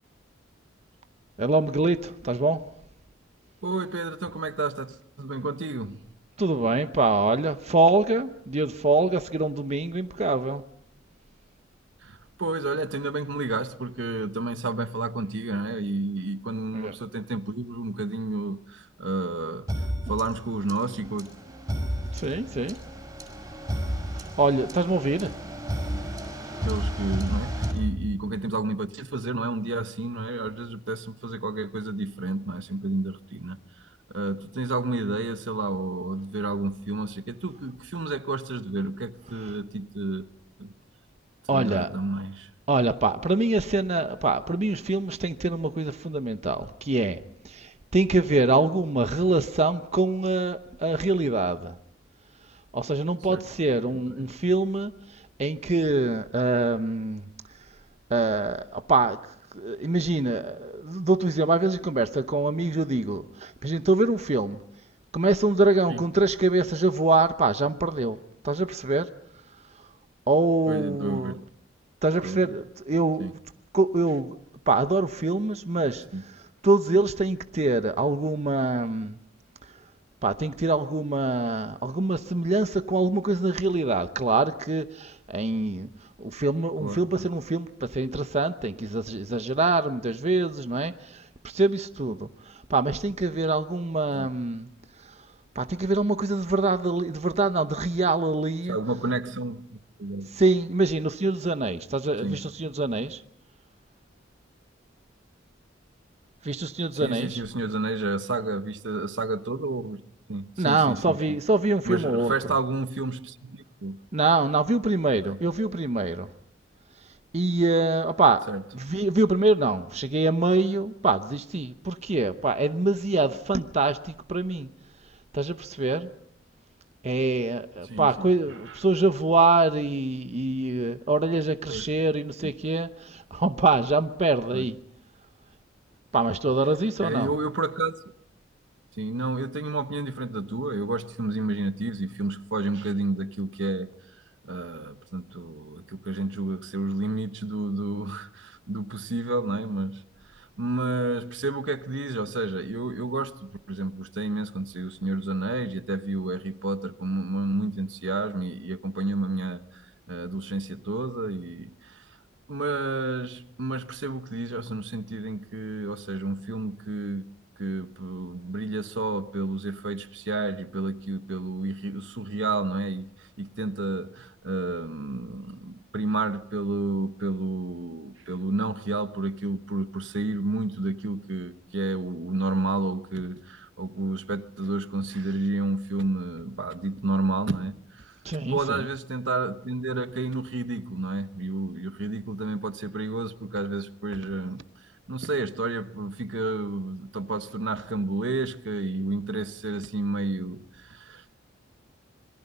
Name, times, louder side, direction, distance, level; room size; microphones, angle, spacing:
voice 1, 1.4-2.6 6.4-10.6 16.7-16.9 21.8-21.9 22.1-22.8 24.1-25.3 41.5-41.9 42.7-47.2 47.4-51.8 52.7-54.9 55.4-57.2 58.1-64.6 65.1-68.2 68.4-69.1 70.3-71.4 72.0-73.3 73.7-74.4 74.7-76.0 76.6-79.2 80.2-85.9 86.2-94.7 95.5-98.8 100.3-103.2 106.4-107.4 110.6-112.3 114.1-116.3 117.3-118.4 118.7-124.7 125.3-126.1 127.0-134.8 136.1-137.3 188.2-188.8, right 3 dB, 35° right, 0.8 m, -24 dB
voice 2, 3.6-6.0 12.0-21.3 26.6-33.6 34.1-40.3 40.6-40.7 41.5-42.5 53.3-53.4 54.2-54.3 65.9-66.0 70.7-71.4 72.2-72.6 73.2-73.3 76.1-76.2 86.8-87.3 94.1-94.3 98.7-100.4 102.2-102.4 106.9-110.0 110.3-111.2 111.8-114.0 115.3-115.4 118.5-118.6 127.8-128.8 131.7-131.9 134.5-134.6 137.0-138.0 138.9-143.9 144.4-150.0 150.3-159.8 160.1-162.0 162.5-167.3 167.6-188.1 188.5-194.6 195.1-201.3, right 2 dB, 75° right, 1.1 m, -30 dB
sound 1, 19.7-28.5, equal, 15° right, 5.6 m, -32 dB
27.0 x 22.5 x 5.6 m
head